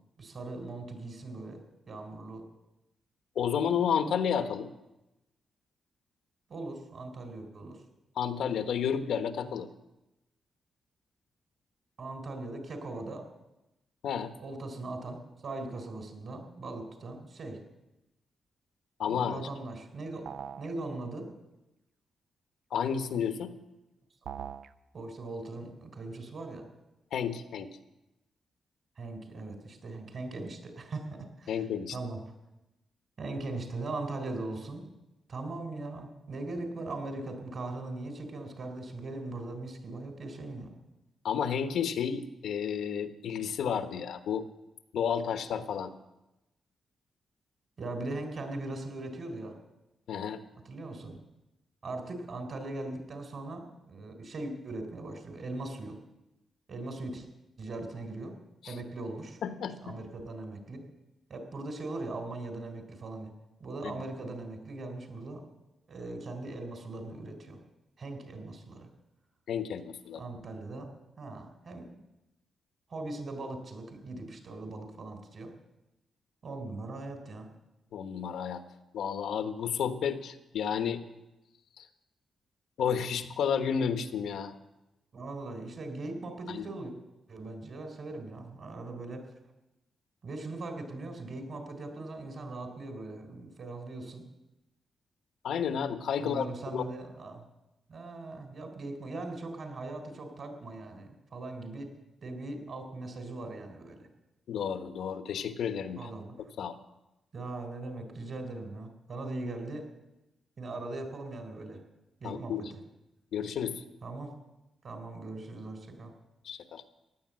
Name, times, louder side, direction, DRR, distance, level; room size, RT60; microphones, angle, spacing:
voice 1, 0.2-1.6 1.9-2.4 6.5-7.8 12.0-13.3 14.4-17.6 19.1-20.2 20.6-21.3 24.9-26.7 29.0-31.6 31.9-32.2 33.2-34.9 35.3-40.7 47.8-49.6 50.7-51.2 51.8-56.0 56.7-57.3 57.6-58.4 58.7-59.4 59.8-60.8 61.3-63.3 63.6-65.4 65.9-67.6 68.0-68.9 70.2-72.0 72.9-75.5 76.4-77.5 85.1-86.9 87.3-89.2 90.2-94.2 96.2-97.5 97.9-101.9 102.2-104.1 106.0-106.4 107.3-109.9 110.6-111.8 112.2-112.7 114.0-114.3 114.8-116.1, right 2 dB, 45° right, 5 dB, 3.6 m, -40 dB
voice 2, 3.3-4.7 8.2-9.7 14.0-14.3 19.0-19.4 22.7-23.5 27.1-27.7 31.5-31.9 41.2-44.4 44.9-45.9 50.1-50.4 58.6-58.7 59.4-59.8 63.8-63.9 69.5-70.2 77.9-78.6 78.9-81.0 81.8-81.9 82.8-84.5 86.5-86.7 95.4-96.8 104.5-106.1 106.6-106.7 112.2-112.6 113.3-113.8 116.4-116.8, left 7 dB, 85° left, 8 dB, 1.2 m, -31 dB
sound 1, 20.3-20.7 24.3-24.7, right 8 dB, 75° right, 0.6 m, -40 dB
16.0 x 11.0 x 7.7 m, 0.97 s
wide cardioid pair, 135°, 0 cm